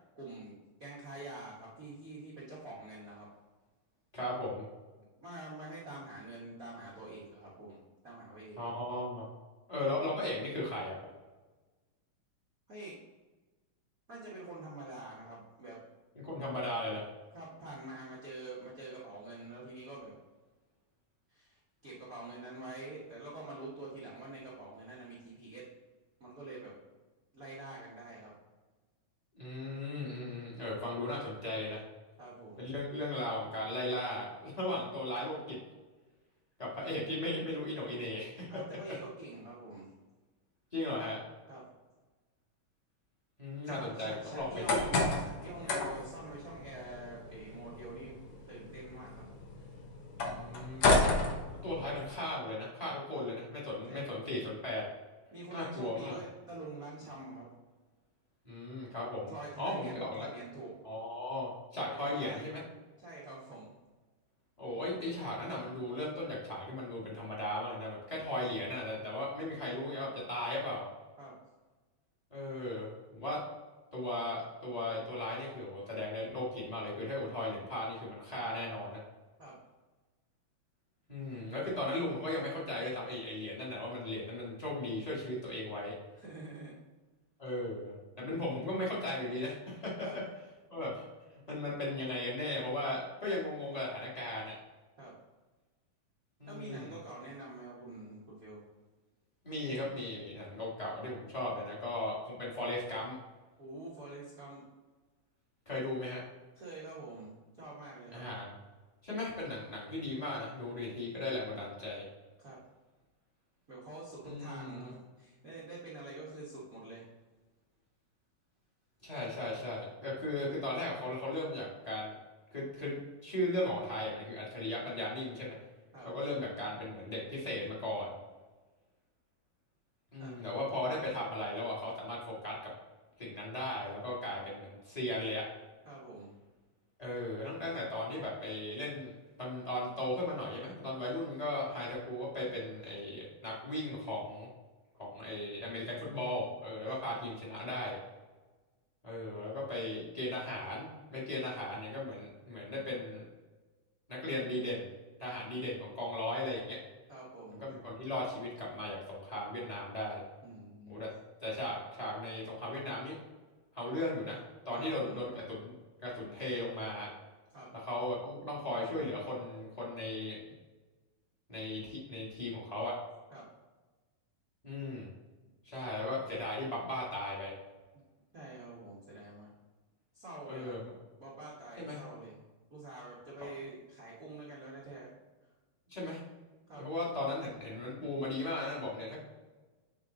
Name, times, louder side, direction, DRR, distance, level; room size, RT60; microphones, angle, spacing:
voice 1, 0.1-0.5 0.8-3.3 5.2-8.6 12.7-13.0 14.1-15.8 17.3-20.1 21.3-25.6 26.2-26.7 27.3-28.3 32.2-32.7 38.5-39.9 41.5-41.7 43.6-48.1 48.5-49.3 49.6-49.7 53.8-54.2 55.3-57.5 59.3-60.7 61.9-62.5 63.0-63.7 71.2-71.4 79.4-79.6 86.2-86.8 90.0-90.2 95.0-95.1 96.5-98.6 103.6-104.6 106.6-108.2 112.4-112.6 113.7-117.1 125.9-126.1 130.2-130.3 135.8-136.3 146.9-147.0 157.1-157.6 160.4-161.0 164.7-165.2 167.5-167.7 173.3-173.5 178.3-179.5 180.1-180.8 181.2-182.4 182.7-185.1 186.7-186.8, right 2 dB, 80° right, -7 dB, 0.7 m, -46 dB
voice 2, 4.1-4.7 8.6-9.2 9.7-11.0 16.2-17.0 29.3-31.8 32.6-35.6 36.6-38.5 38.9-39.0 40.7-41.2 43.4-44.9 50.2-51.0 51.6-54.8 55.5-56.2 58.4-60.3 60.8-62.6 64.6-70.8 72.3-73.4 73.9-79.0 81.1-85.9 87.4-90.1 90.7-91.1 91.5-94.5 96.4-97.0 99.4-103.2 105.6-106.2 108.1-108.5 109.0-112.1 114.2-114.9 119.0-122.1 122.5-125.6 126.0-128.2 130.1-132.7 133.2-135.4 137.0-144.5 145.0-148.0 149.0-153.2 154.1-154.9 155.2-156.8 157.6-160.2 160.9-161.1 161.4-163.2 163.7-164.4 164.6-167.1 167.7-170.5 171.5-172.9 174.6-175.1 175.6-177.5 180.5-180.9 181.8-182.0 183.4-183.5 185.9-186.2 186.8-189.2, left 1 dB, 30° left, -6 dB, 0.7 m, -37 dB
sound 1, 44.4-52.1, left 2 dB, 70° left, 1.3 m, -33 dB
8.4 x 3.8 x 3.9 m, 1.2 s
omnidirectional pair, 4.0 m